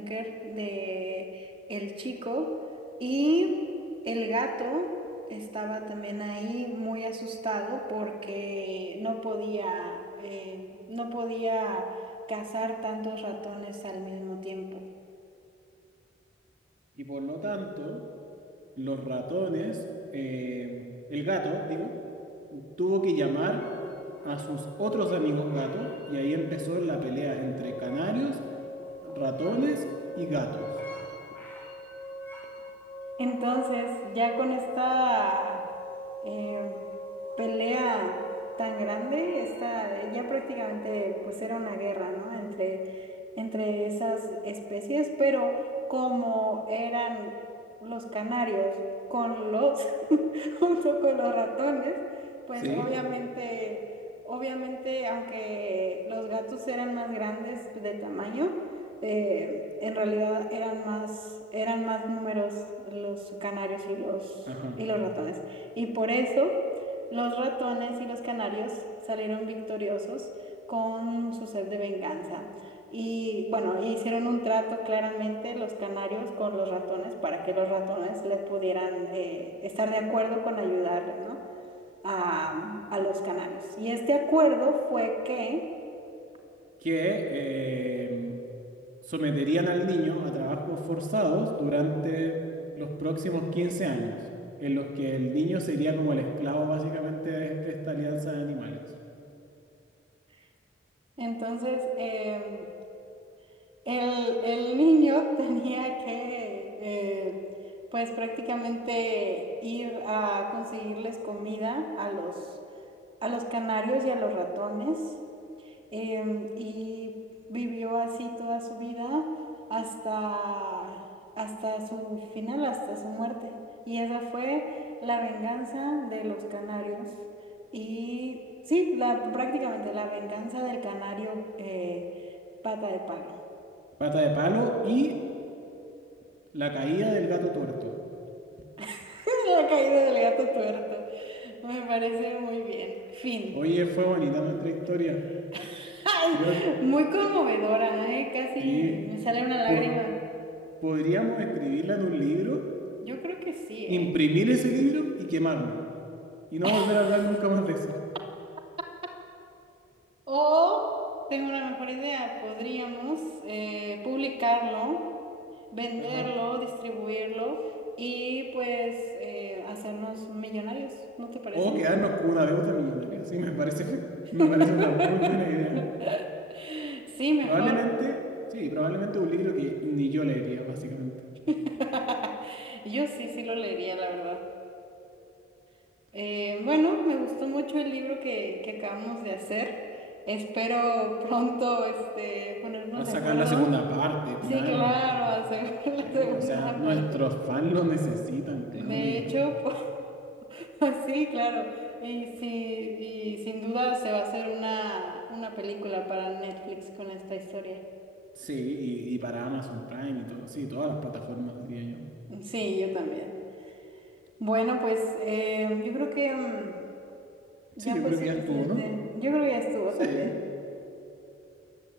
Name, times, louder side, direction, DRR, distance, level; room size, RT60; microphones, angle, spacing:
voice 1, 0.0-2.5 3.0-3.6 4.0-5.0 5.3-11.9 12.3-14.9 33.2-35.6 36.2-36.8 37.4-38.2 38.6-43.1 43.4-45.5 45.9-47.3 47.8-48.8 49.1-52.0 52.5-53.8 54.2-58.6 59.0-61.1 61.5-64.3 64.8-66.6 67.1-68.8 69.1-70.3 70.7-72.5 72.9-81.4 82.0-85.7 101.2-102.7 103.9-107.4 107.9-112.4 113.2-115.0 115.9-117.2 117.5-119.3 119.7-121.0 121.4-123.5 123.9-124.7 125.0-127.1 127.7-128.4 128.7-132.0 132.6-133.3 138.8-143.6 145.5-150.1 153.0-154.1 156.6-157.1 160.3-160.9 161.3-165.0 165.7-167.6 168.0-171.8 174.4-175.3 176.0-177.8 181.5-184.4 186.1-189.8 190.3-193.7 194.5-197.2 198.7-199.9 200.5-207.8 212.3-213.3 214.4-216.8 217.8-218.2 218.5-220.4, right 1 dB, 30° right, 4 dB, 2.6 m, -29 dB
voice 2, 17.0-18.0 18.8-19.8 20.1-20.8 21.1-21.9 22.5-23.6 24.2-28.4 29.0-29.8 30.2-30.7 52.6-52.9 64.5-64.8 86.8-88.3 89.1-92.4 92.8-94.2 94.6-98.8 134.0-135.1 136.5-137.9 143.5-145.2 146.3-146.6 148.6-149.0 149.7-149.9 150.8-152.6 153.9-155.8 156.5-157.8 166.0-166.3 171.5-174.0 174.3-175.8 177.4-178.2 178.5-181.1 193.0-194.9 196.0-199.4 208.4-212.1 217.8-218.8 220.0-220.3, right 1 dB, 45° right, 4 dB, 2.4 m, -28 dB
sound 1, 23.6-41.1, equal, 10° left, 7.0 m, -40 dB
28.5 x 21.5 x 9.2 m, 2.9 s
head